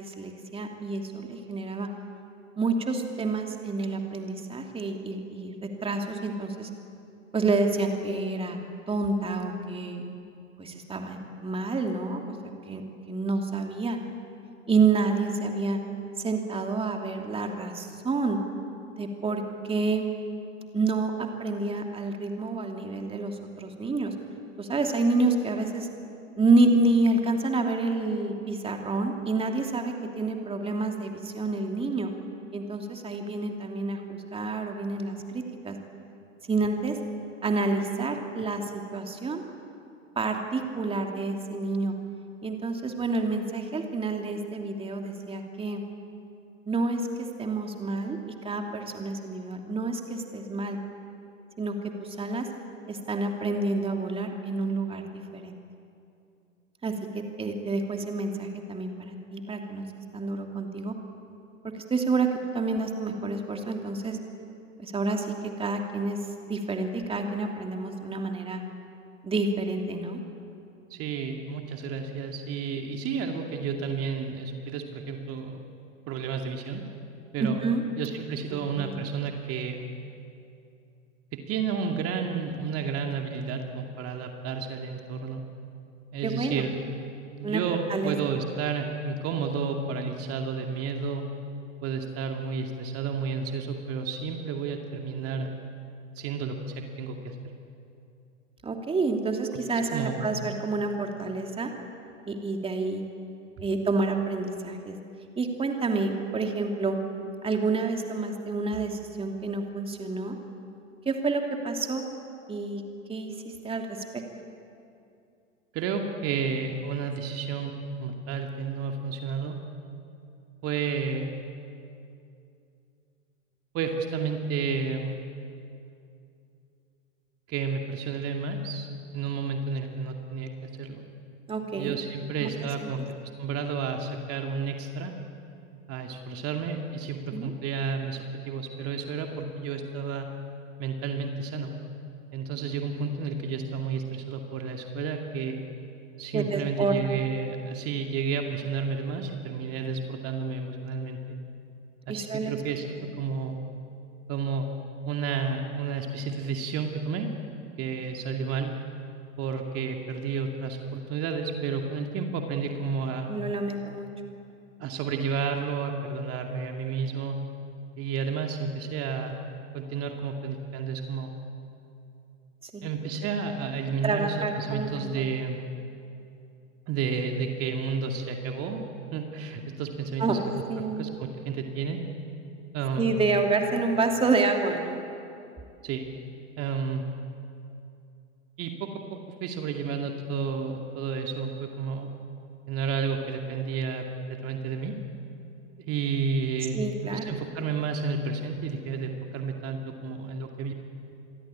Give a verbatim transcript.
dislexia y eso le generaba muchos temas en el aprendizaje y y y retrasos, y entonces, pues, le decían que era tonta o que, pues, estaba mal, ¿no? O sea, que que no sabía, y nadie se había sentado a ver la razón de por qué no aprendía al ritmo o al nivel de los otros niños. Tú sabes, hay niños que a veces ni ni alcanzan a ver el pizarrón y nadie sabe que tiene problemas de visión el niño. Y entonces ahí vienen también a juzgar o vienen las críticas, sin antes analizar la situación particular de ese niño. Y entonces, bueno, el mensaje al final de este video decía que no es que estemos mal y cada persona es individual, no es que estés mal, sino que tus alas están aprendiendo a volar en un lugar diferente. Así que eh, te dejo ese mensaje también para ti, para que no seas tan duro contigo, porque estoy segura que tú también das tu mejor esfuerzo. Entonces, pues ahora sí que cada quien es diferente y cada quien aprendemos de una manera diferente, ¿no? Sí, muchas gracias. Y y sí, algo que yo también he sufrido es, por ejemplo, problemas de visión, pero Ujú, yo siempre he sido una persona que que tiene un gran una gran habilidad como para adaptarse al entorno. qué Es bueno, decir, una yo fortaleza. puedo estar incómodo, paralizado de miedo, puedo estar muy estresado, muy ansioso, pero siempre voy a terminar haciendo lo que sea que tengo que hacer, Okey, entonces porque es quizás eso lo como puedas ver como una fortaleza y y de ahí, eh, tomar aprendizajes. Y cuéntame, por ejemplo, ¿alguna vez tomaste una decisión que no funcionó? ¿Qué fue lo que pasó y qué hiciste al respecto? creo que una decisión como tal que no ha funcionado fue fue justamente que me presioné de más en un momento en el que no tenía que hacerlo. Yo Okey, siempre ¿cómo te estaba como que sentiste? acostumbrado a sacar un extra, a esforzarme y siempre Ujú, cumplía mis objetivos, pero eso era porque yo estaba mentalmente sano. Entonces llegó un punto en el que yo estaba muy estresado por la escuela que te simplemente desborda. llegué así, llegué a presionarme de más y terminé desbordándome emocionalmente. Y Así que creo suele que eso fue suceder. como como una una especie de decisión que tomé, que salió mal, porque perdí otras oportunidades, pero con el tiempo aprendí como a Lo lamento mucho. a sobrellevarlo, a perdonarme a mí mismo, y además empecé a continuar como planificando. Es como Sí, empecé a a eliminar esos trabajar con pensamientos de eso. de de que el mundo se acabó, estos pensamientos Oh, sí. catastróficos que mucha gente tiene. Sí, de Am, ahogarse en un vaso de agua, ¿no? sí, am, y poco a poco fui sobrellevando todo todo eso. Fue como que no era algo que dependía completamente de mí. Y Sí, empecé a claro. enfocarme más en el presente y dejé de enfocarme tanto como en lo que vi.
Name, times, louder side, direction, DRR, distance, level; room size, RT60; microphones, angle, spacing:
voice 1, 0.0-1.9 2.6-5.5 5.8-6.7 7.3-8.6 8.9-10.0 10.6-14.0 14.7-15.8 16.2-18.4 19.0-20.0 20.7-24.1 24.6-25.9 26.4-32.1 32.5-35.8 36.5-36.9 37.4-39.4 40.2-41.9 42.4-45.8 46.7-47.0 47.4-50.8 51.6-52.5 52.9-55.1 55.3-55.6 56.8-59.8 60.1-60.9 61.7-62.3 62.5-64.2 64.8-66.2 66.5-68.6 69.2-70.2 77.4-77.8 78.5-79.0 86.2-86.7 87.4-87.6 87.9-88.1 98.6-101.7 102.3-103.0 103.6-105.0 105.4-107.0 107.4-110.4 111.0-112.0 112.5-112.8 113.1-114.0 131.5-132.0 132.4-132.5 132.8-132.9 137.3-137.5 146.3-147.2 152.1-152.5 153.0-153.1 163.3-164.1 172.6-172.8 174.0-175.2 180.2-181.2 183.0-185.0 196.7-197.4, right 3 dB, 15° right, 3 dB, 2.8 m, -28 dB
voice 2, 70.9-75.6 76.1-76.8 77.3-77.6 78.0-79.9 81.3-85.4 86.1-86.8 87.4-91.3 91.8-95.5 96.2-97.3 99.9-100.2 115.7-119.6 120.6-121.3 123.7-125.2 127.5-128.9 129.1-131.0 131.8-133.0 133.4-135.1 135.9-140.3 140.8-141.8 142.3-145.6 146.2-151.2 152.1-153.6 154.3-154.7 155.0-157.3 157.8-158.7 159.4-163.3 164.8-167.4 168.0-169.3 169.7-171.3 172.8-175.6 176.9-178.8 179.1-180.4 181.0-182.0 182.7-183.2 185.8-186.1 186.6-187.0 188.6-192.1 192.7-194.9 195.8-196.8 197.0-200.7, right 5 dB, 40° right, 3 dB, 2.4 m, -31 dB
27.5 x 22.0 x 8.7 m, 2.6 s
figure-of-eight pair, 90°, 38 cm